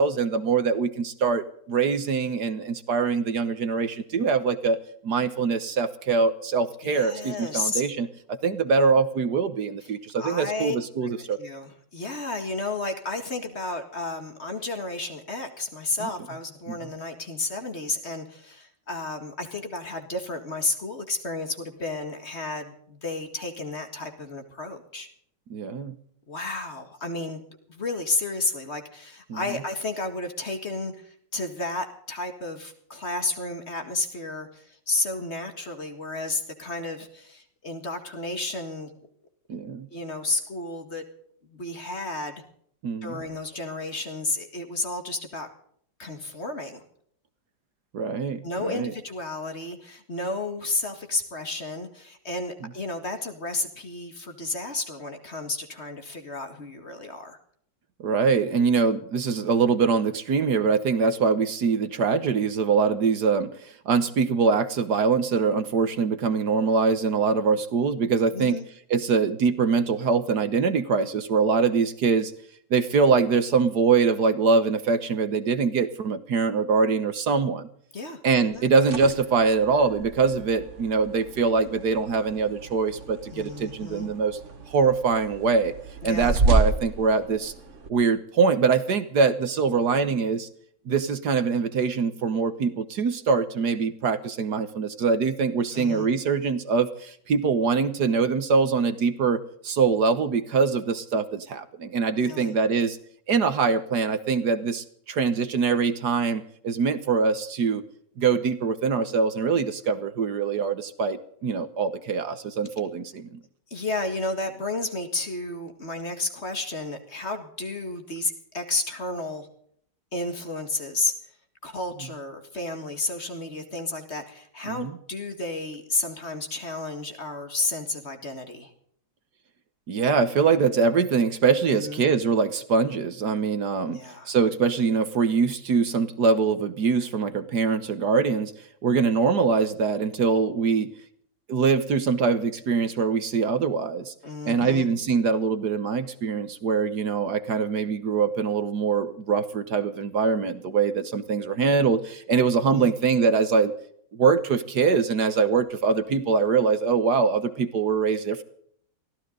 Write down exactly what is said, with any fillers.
and the more that we can start raising and inspiring the younger generation to have like a mindfulness self-care self-care excuse me Yes. foundation, I think the better off we will be in the future. So I think that's cool I that schools agree have with started. you. Yeah, you know, like I think about um, I'm Generation X myself. I Okay. was born in Mhm. the nineteen seventies, and um, I think about how different my school experience would have been had they taken that type of an approach. Yeah. Wow. I mean, really seriously, like I, I Mhm. think I would have taken to that type of classroom atmosphere so naturally, whereas the kind of indoctrination, Yeah. you know, school that we had during Mhm. those generations, it, it was all just about conforming. Right, No right. individuality, no self-expression, and uh, you know, that's a recipe for disaster when it comes to trying to figure out who you really are. Right, and, you know, this is a little bit on the extreme here, but I think that's why we see the tragedies of a lot of these, um, unspeakable acts of violence that are unfortunately becoming normalized in a lot of our schools, because I think Mhm. it's a deeper mental health and identity crisis where a lot of these kids, they feel like there's some void of, like, love and affection that they didn't get from a parent or guardian or someone, Yeah, and it yeah. doesn't justify it at all, but because of it, you know, they feel like that they don't have any other choice but to get attention in the Mhm. most horrifying way, and Yeah. that's why I think we're at this weird point. But I think that the silver lining is this is kind of an invitation for more people to start to maybe practicing mindfulness, because I do think we're seeing a Mhm. resurgence of people wanting to know themselves on a deeper soul level because of the stuff that's happening. And I do think Really. that is in a higher plan. I think that this transitionary time is meant for us to go deeper within ourselves and really discover who we really are despite, you know, all the chaos that's unfolding seemingly. Yeah, you know, that brings me to my next question. How do these external influences, culture, family, social media, things like that, how Mhm. do they sometimes challenge our sense of identity? Yeah, I feel like that's everything, especially as Mhm. kids, we're like sponges. I mean, um, Yeah. so especially, you know, if we're used to some level of abuse from like our parents or guardians, we're going to normalize that until we live through some type of experience where we see otherwise. And I've even Mhm. seen that a little bit in my experience where, you know, I kind of maybe grew up in a little more rougher type of environment, the way that some things were handled. And it was a humbling Mhm. thing that as I worked with kids and as I worked with other people, I realized, oh, wow, other people were raised different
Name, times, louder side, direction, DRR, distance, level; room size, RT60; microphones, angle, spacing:
voice 1, 0.0-4.8 5.0-11.4 16.0-16.1 16.7-16.8 25.5-25.9 29.3-29.4 39.5-39.9 42.8-43.2 47.9-48.9 52.6-52.7 58.0-68.6 68.9-72.3 72.7-77.7 78.2-84.4 84.7-85.7 86.0-87.5 87.9-90.5 90.9-103.0 103.3-107.8 108.2-113.4 124.7-124.9 129.9-134.0 134.3-138.5 138.8-140.9 141.5-144.1 144.4-153.7 154.1-158.4, right 5 dB, 60° right, 11 dB, 1.7 m, -23 dB
voice 2, 6.8-7.8 9.8-9.9 10.2-10.8 11.0-25.1 26.3-27.4 27.7-38.9 39.9-41.0 41.5-42.4 43.0-45.5 46.0-46.8 48.4-57.4 68.3-68.7 77.9-78.2 78.5-78.7 83.3-84.1 86.0-86.4 95.7-96.1 102.1-102.6 113.7-119.5 120.1-121.2 121.6-128.7 131.7-132.0 133.9-134.3 144.2-144.9 152.7-152.9, left 2 dB, 35° left, 7 dB, 2.0 m, -32 dB
sound 1, 78.5-87.9, right 3 dB, 40° right, 1.9 m, -30 dB
23.5 x 15.5 x 3.9 m, 0.64 s
omnidirectional pair, 2.0 m